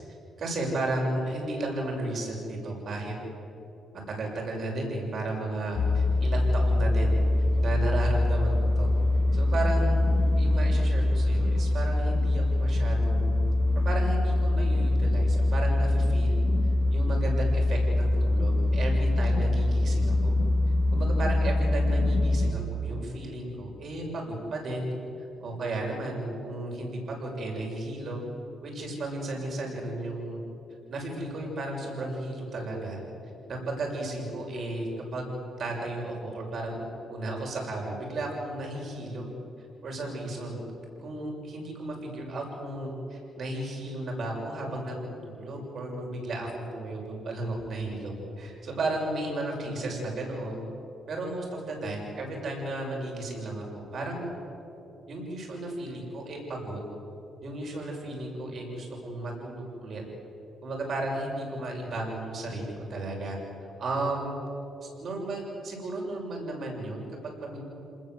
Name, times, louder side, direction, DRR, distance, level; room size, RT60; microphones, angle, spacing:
voice 1, 0.4-3.1 4.1-7.2 7.6-8.9 9.3-10.1 10.4-13.4 13.7-16.4 16.9-20.4 20.9-24.9 25.4-28.2 28.6-30.4 30.9-33.0 33.5-35.3 35.6-39.3 39.8-40.6 41.0-50.6 51.1-54.4 55.1-56.8 57.4-60.0 60.6-63.4 63.8-64.3 64.8-67.6, right 2 dB, 60° right, 0 dB, 7.1 m, -34 dB
sound 1, 5.7-22.5, left 2 dB, 65° left, 2.4 m, -24 dB
27.5 x 20.5 x 8.2 m, 3.0 s
cardioid pair, 90°, 0 cm